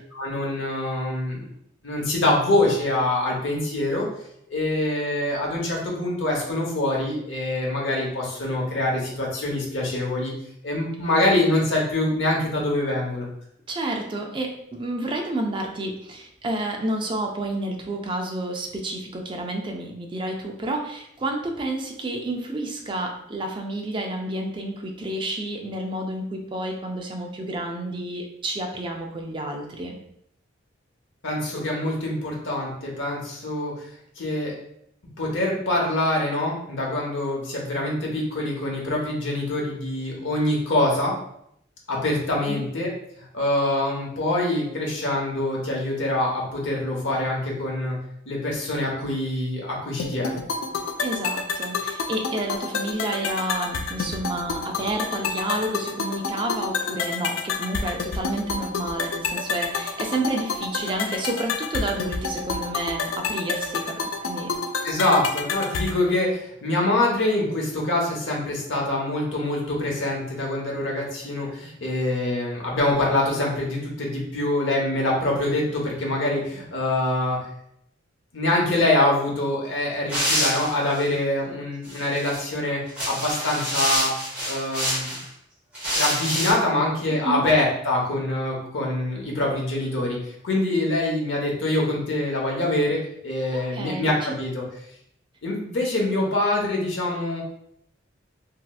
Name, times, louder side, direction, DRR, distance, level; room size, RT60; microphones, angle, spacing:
voice 1, 0.1-1.5 1.8-4.1 4.5-10.3 10.6-13.3 31.2-33.7 34.2-34.5 35.2-41.1 41.9-42.9 43.2-47.9 48.3-50.4 64.8-77.4 78.3-82.8 83.0-84.1 84.5-85.2 85.9-94.6 95.4-97.4, left 1 dB, 70° left, -2 dB, 0.9 m, -25 dB
voice 2, 13.7-30.0 42.5-42.6 51.0-64.5 87.1-87.5 93.5-94.3, right 1 dB, 25° right, 2 dB, 0.3 m, -30 dB
sound 1, 50.0-66.0, left 4 dB, 90° left, 0.3 m, -29 dB
sound 2, 80.1-81.1 81.8-82.4 82.9-85.2 85.7-86.5, equal, 5° right, 1.0 m, -26 dB
3.0 x 2.7 x 2.3 m, 0.74 s
head